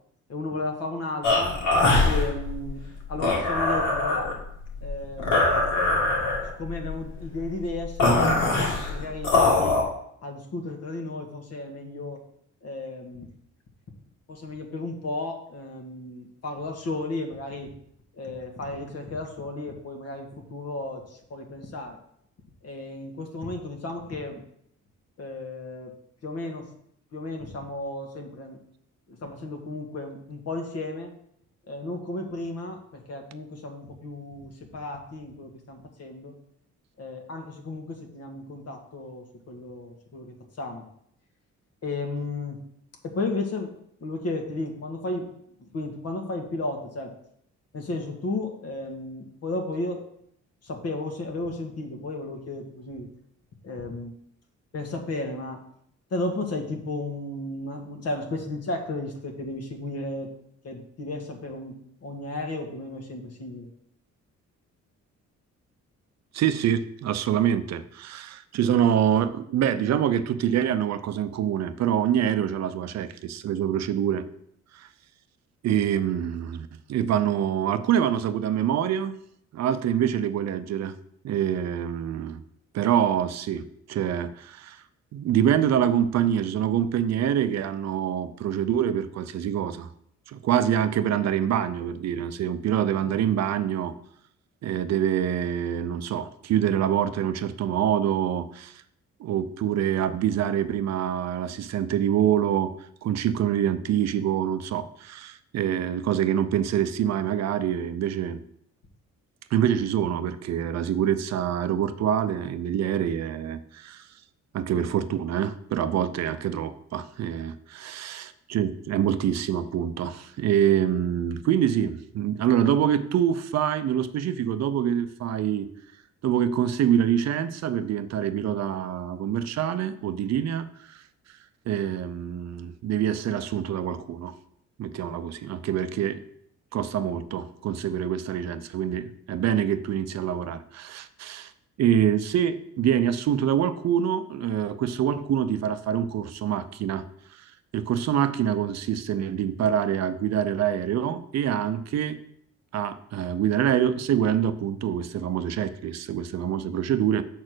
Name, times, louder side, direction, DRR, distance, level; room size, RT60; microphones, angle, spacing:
voice 1, 0.3-1.5 2.0-2.8 3.1-4.3 4.8-5.6 6.6-9.8 10.2-12.2 12.6-13.3 14.3-17.7 18.1-22.0 22.6-24.4 25.2-25.9 26.2-26.7 27.1-28.6 29.1-31.1 31.7-36.3 37.0-40.9 41.8-42.6 43.0-43.7 44.0-45.3 45.6-47.1 47.7-50.0 50.6-53.1 53.6-54.2 54.7-55.6 56.1-60.3 60.6-63.7 93.0-93.1, left 2 dB, 55° left, 3 dB, 1.5 m, -34 dB
sound 1, 1.2-9.8, left 2 dB, 80° left, 2.4 m, -23 dB
voice 2, 66.3-74.2 74.7-74.9 75.6-79.2 79.5-81.0 81.2-82.4 82.7-84.8 85.1-89.9 90.3-93.9 94.6-98.8 99.2-102.7 103.0-108.4 109.5-114.0 114.5-125.7 126.2-131.0 131.7-134.3 134.8-136.2 136.7-141.5 141.8-147.0 147.7-152.2 152.7-157.2, right 9 dB, 60° right, 12 dB, 0.6 m, -25 dB
6.0 x 4.4 x 6.2 m, 0.70 s
cardioid pair, 90°, 30 cm